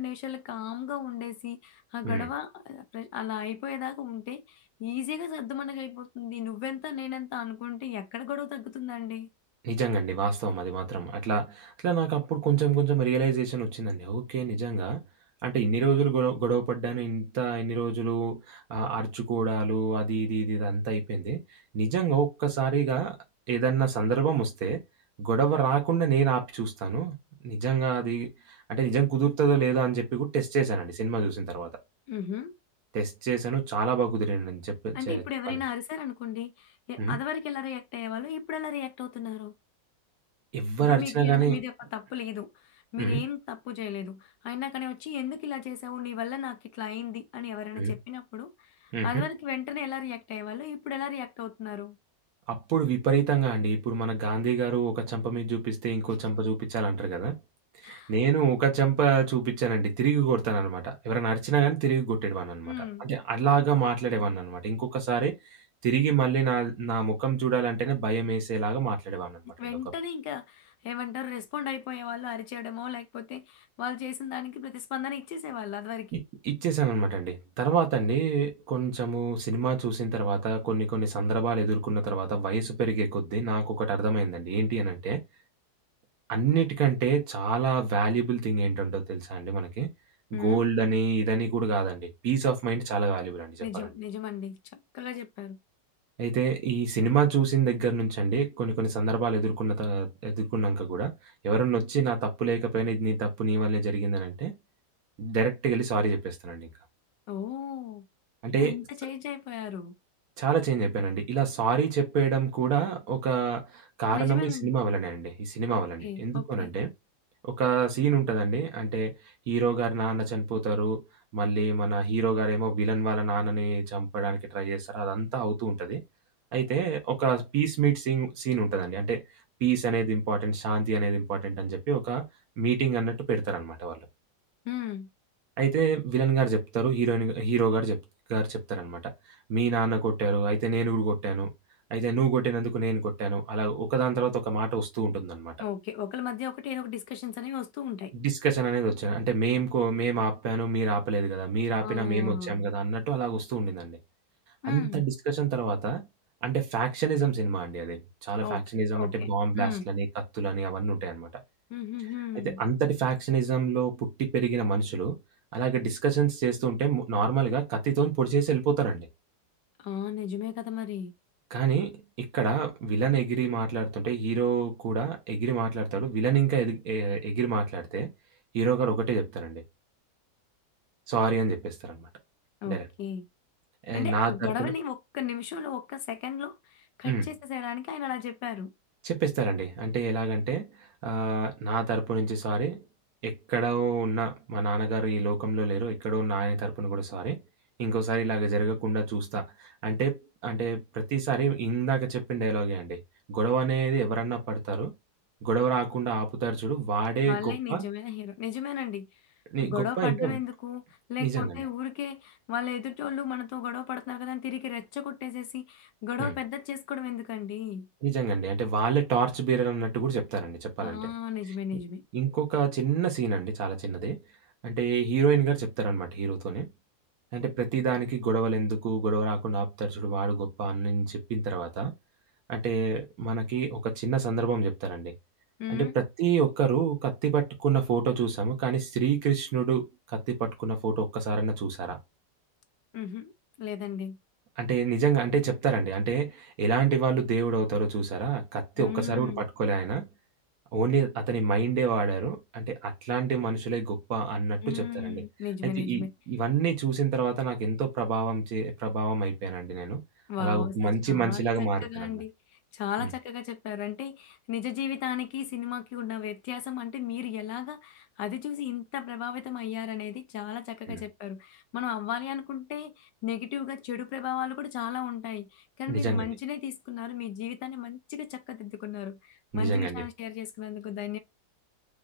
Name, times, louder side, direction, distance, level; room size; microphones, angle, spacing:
voice 1, 0.0-9.3 32.1-32.5 34.9-39.5 40.8-52.0 56.1-56.2 57.8-58.1 62.6-63.1 69.6-76.2 90.3-90.6 93.6-95.6 107.3-108.1 108.6-109.9 114.1-114.7 115.7-116.7 134.6-135.1 145.6-148.1 151.8-152.7 154.6-155.1 158.4-158.6 158.9-159.3 159.6-159.9 161.7-162.6 169.8-171.1 182.6-183.3 183.9-188.7 207.2-209.1 209.6-210.8 211.1-217.9 220.8-222.0 235.6-236.0 242.9-243.3 243.6-244.2 248.8-249.5 254.6-256.1 260.3-262.3 262.7-281.2, left 10 dB, 85° left, 1.4 m, -35 dB
voice 2, 9.6-15.0 15.4-21.4 21.7-23.2 23.5-24.8 25.2-27.2 27.4-31.7 32.9-35.6 37.0-37.2 40.5-41.6 43.0-43.2 47.7-47.9 48.9-49.2 52.5-57.4 57.8-65.4 65.8-69.8 76.1-85.2 86.3-89.9 90.3-93.9 96.2-101.1 101.4-104.5 105.2-106.7 108.4-108.8 110.4-116.9 117.4-119.2 119.5-121.0 121.3-126.0 126.5-129.2 129.6-132.2 132.6-134.0 135.6-138.0 138.3-139.0 139.5-141.5 141.9-145.5 148.1-154.0 154.7-156.0 156.4-160.1 160.3-161.3 162.3-165.2 165.5-169.1 171.5-178.1 178.5-179.6 181.1-182.1 182.7-182.8 183.9-184.7 187.0-187.3 189.0-190.7 191.0-192.8 193.2-197.4 197.8-203.0 203.3-204.9 205.4-207.8 209.5-210.4 211.2-211.6 216.2-216.3 218.0-221.0 222.1-224.2 224.6-226.7 227.3-231.9 232.5-235.1 235.7-242.0 244.6-250.1 250.7-255.2 255.6-260.0 260.4-262.2 263.0-263.1 270.9-271.0 275.9-276.3 279.5-280.0, right 5 dB, 60° right, 1.4 m, -27 dB
5.1 x 2.7 x 2.6 m
omnidirectional pair, 1.9 m